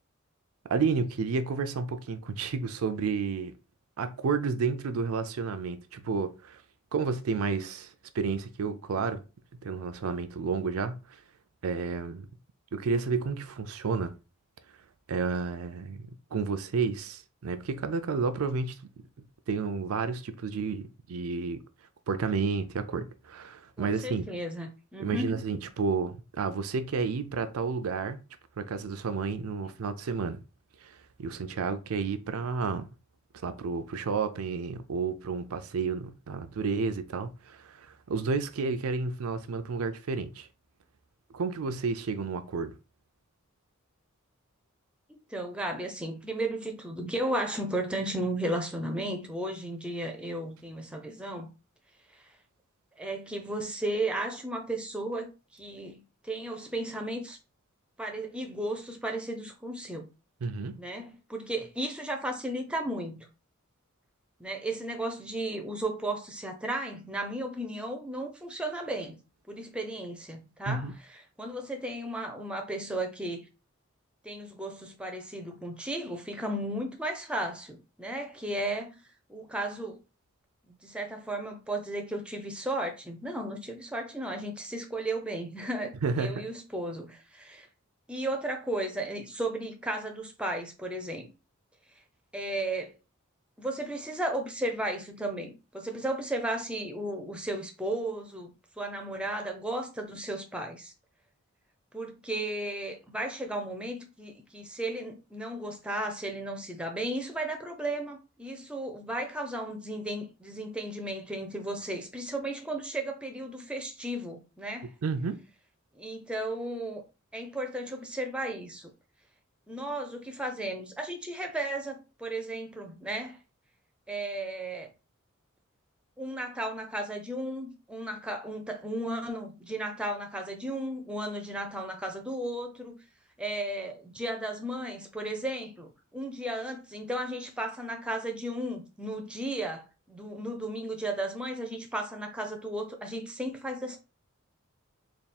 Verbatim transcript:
Aline, eu queria conversar um pouquinho contigo sobre acordos dentro do relacionamento. Tipo, como você tem mais experiência que eu, claro, tem um relacionamento longo já, é, eu queria saber como que funciona é, com vocês, né? Porque cada casal provavelmente tem um- vários tipos de, de comportamento e acordo. Com Mas assim, certeza. imagina Uhum. assim, tipo, ah, você quer ir pra tal lugar, tipo, pra casa da sua mãe no final de semana. E o Santiago quer ir pra, sei lá, pro, pro shopping ou pra um passeio no- na natureza e tal. Os dois que, querem ir no final de semana pra um lugar diferente. Como que vocês chegam num acordo? Então, Gabi, assim, primeiro de tudo, o que eu acho importante num relacionamento, hoje em dia eu tenho essa visão, é que você ache uma pessoa que tenha os pensamentos pare- e gostos parecidos com o seu, Uhum, né? Porque isso já facilita muito, né? Esse negócio de os opostos se atraem, na minha opinião, não funciona bem, por experiência, tá? uhum, Quando você tem uma, uma pessoa que tem os gostos parecidos contigo, fica muito mais fácil, né? Que é o caso, de certa forma, pode dizer que eu tive sorte? Não, não tive sorte, não. A gente se escolheu bem, eu e o esposo. E outra coisa, eh, sobre casa dos pais, por exemplo. Você precisa observar isso também. Você precisa observar se o, o seu esposo, sua namorada gosta dos seus pais. Porque vai chegar um momento que, que se ele não gostar, se ele não se dá bem, isso vai dar problema. Isso vai causar um desenden- desentendimento entre vocês, principalmente quando chega período festivo, né? uhum, Então, é importante observar isso. Nós, o que fazemos? A gente reveza, por exemplo, né? É, um Natal na casa de um, um, na ca- um ta- um ano de Natal na casa de um, um ano de Natal na casa do outro. É, Dia das Mães, por exemplo, um dia antes, então a gente passa na casa de um no dia do, no domingo, Dia das Mães, a gente passa na casa do outro, a gente sempre faz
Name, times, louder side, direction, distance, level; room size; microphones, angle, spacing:
voice 1, 0.7-3.5 4.0-6.6 6.9-9.2 9.6-11.2 11.6-12.3 12.7-14.1 15.1-18.9 19.2-21.6 22.1-24.3 25.0-28.2 28.6-30.4 30.8-32.9 33.3-40.5 41.3-42.8 60.4-60.8 70.7-71.0 86.0-86.5 115.0-115.4, right 4 dB, 80° right, 0.5 m, -31 dB
voice 2, 23.8-25.3 45.1-51.5 52.1-52.2 53.0-57.4 58.0-60.1 60.8-63.3 64.4-69.2 69.5-70.9 71.4-73.4 74.2-79.0 79.3-80.0 80.7-87.7 88.1-91.3 92.3-92.9 93.6-100.9 101.9-114.9 116.0-117.0 117.3-118.9 119.7-123.4 124.1-124.9 126.2-133.0 133.4-144.0, right 1 dB, 5° right, 0.5 m, -34 dB
3.5 x 2.4 x 4.1 m
head